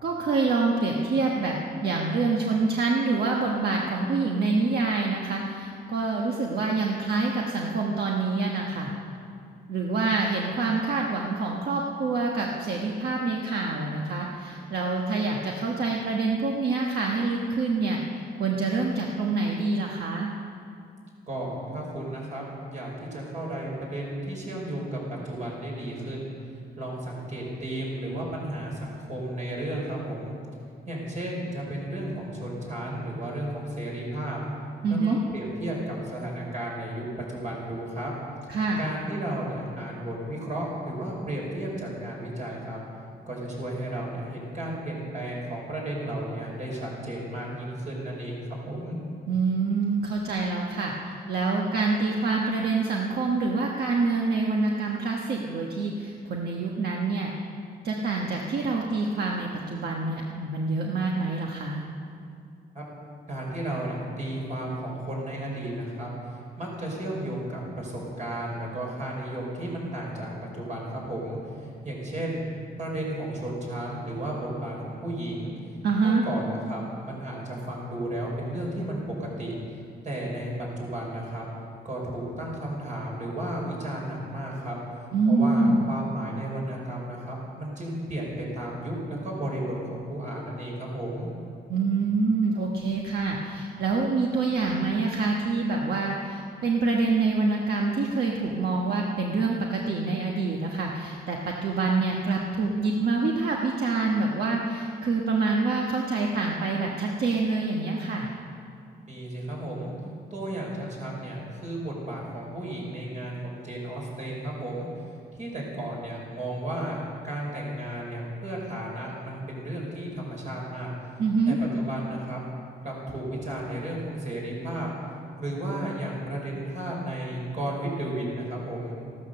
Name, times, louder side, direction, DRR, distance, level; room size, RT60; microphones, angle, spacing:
voice 1, 0.0-1.6 1.8-8.9 9.7-18.0 18.4-20.3 34.8-35.2 38.5-38.8 49.3-57.3 57.8-61.8 75.8-76.2 85.1-85.9 91.7-108.3 121.2-121.6, right 3 dB, 70° right, 0 dB, 1.3 m, -26 dB
voice 2, 21.3-26.3 26.8-30.3 30.9-34.4 34.9-38.1 38.8-42.8 43.3-49.0 62.7-62.8 63.3-66.1 66.6-72.5 72.8-75.5 76.0-79.5 80.0-81.5 81.8-84.8 85.3-91.3 109.1-109.9 110.3-114.9 115.3-120.9 121.5-122.4 122.8-124.9 125.4-128.9, right 1 dB, 45° right, -3 dB, 5.3 m, -33 dB
15.0 x 13.0 x 6.8 m, 2.5 s
wide cardioid pair, 130°, 17 cm